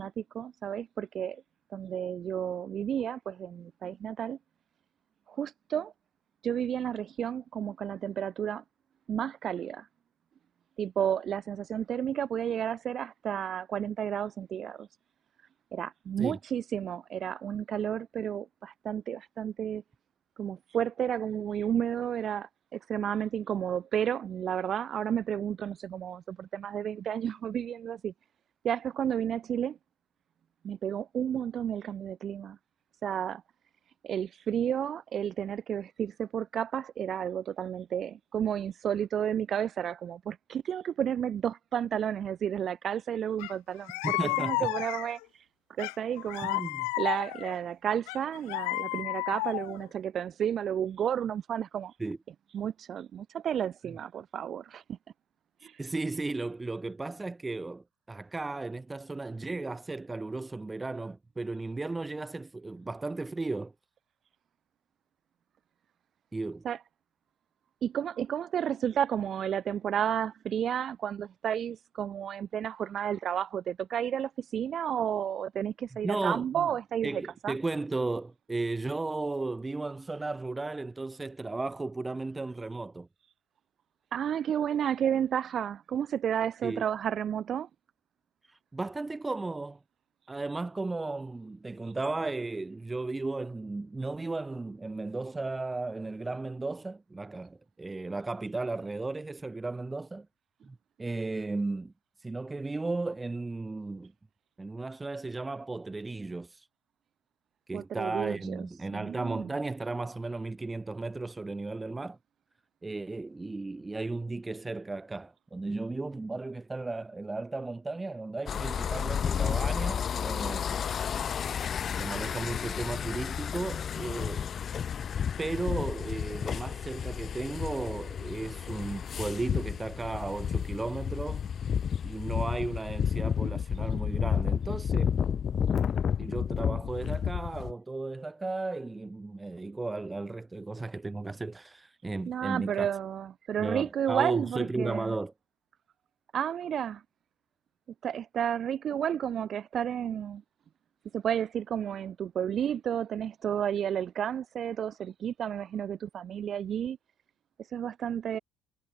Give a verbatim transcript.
dramático, ¿sabéis? Porque donde yo vivía, pues en mi país natal, justo yo vivía en la región como con la temperatura más cálida. Tipo, la sensación térmica podía llegar a ser hasta cuarenta grados centígrados. Era Sí. muchísimo, era un calor, pero bastante, bastante como fuerte, era como muy húmedo, era extremadamente incómodo. Pero la verdad, ahora me pregunto, no sé cómo soporté más de veinte años viviendo así. Ya después cuando vine a Chile, me pegó un montón el cambio de clima. O sea, el frío, el tener que vestirse por capas era algo totalmente como insólito de mi cabeza. Era como, ¿por qué tengo que ponerme dos pantalones? Es decir, en la calza y luego un pantalón. ¿Por qué tengo que ponerme, pues ahí, como la, la, la calza, la, la primera capa, luego una chaqueta encima, luego un gorro, una bufanda? Es como, Sí. es mucho, mucha tela encima, por favor. Sí, sí, lo, lo que pasa es que acá en esta zona llega a ser caluroso en verano, pero en invierno llega a ser f- bastante frío. Y O sea, ¿y cómo, y cómo te resulta como en la temporada fría cuando estáis como en plena jornada del trabajo? ¿Te toca ir a la oficina o tenéis que salir a campo o no, estáis desde te, casa? te cuento, eh, yo vivo en zona rural, entonces trabajo puramente en remoto. Ah, qué buena, qué ventaja. ¿Cómo se te da eso de Sí, trabajar remoto? bastante cómodo. Además, como te contaba, eh, yo vivo en, no vivo en, en Mendoza, en el Gran Mendoza, la, ca- eh, la capital, alrededores es el Gran Mendoza, eh, sino que vivo en, en una zona que se llama Potrerillos, que está en, Potrerillos. en alta Mm. montaña, estará más o menos mil quinientos metros sobre el nivel del mar, eh, y, y hay un dique cerca acá, donde yo vivo, un barrio que está en la, en la alta montaña, donde hay principalmente cabañas, eh, se maneja mucho el tema turístico, eh, pero eh, lo más cerca que tengo es un pueblito que está acá a ocho kilómetros y no hay una densidad poblacional muy grande. Entonces, y yo trabajo desde acá, hago todo desde acá y me dedico al, al resto de cosas que tengo que hacer en, en No, mi casa. pero, pero Yo rico hago, igual soy porque... programador. Ah, mira, está, está rico igual como que estar en, si se puede decir, como en tu pueblito, tenés todo allí al alcance, todo cerquita, me imagino que tu familia allí, eso es bastante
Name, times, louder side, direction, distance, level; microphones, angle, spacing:
voice 1, 0.0-1.4 1.7-4.4 5.3-5.9 6.4-8.6 9.1-9.9 10.8-14.9 15.7-19.8 20.4-28.1 28.6-29.8 30.6-32.6 33.0-33.4 34.0-45.5 45.8-46.6 47.0-52.0 52.5-55.0 55.6-55.9 66.6-66.8 67.8-77.6 84.1-87.7 107.7-108.7 108.9-109.5 142.3-145.2 146.3-147.0 148.0-150.4 151.1-157.0 157.7-158.4, right 9 dB, 50° right, 1.9 m, -32 dB
sound 1, 43.4-43.5 43.9-45.2 45.8-47.5 48.1-49.8, left 40 dB or more, 90° left, 5.3 m, -32 dB
voice 2, 44.0-44.7 46.5-46.9 52.0-52.2 55.8-63.7 66.3-66.6 76.0-76.7 77.0-83.1 86.6-86.8 88.5-89.8 90.3-100.3 100.7-101.9 102.2-104.1 104.6-106.7 107.7-112.2 112.8-120.8 121.9-124.5 125.4-131.5 132.0-135.1 136.2-142.9 143.6-145.3, right 3 dB, 15° right, 3.8 m, -35 dB
sound 2, 118.5-137.7, left 7 dB, 45° left, 1.9 m, -31 dB
supercardioid pair, 90°, 0 cm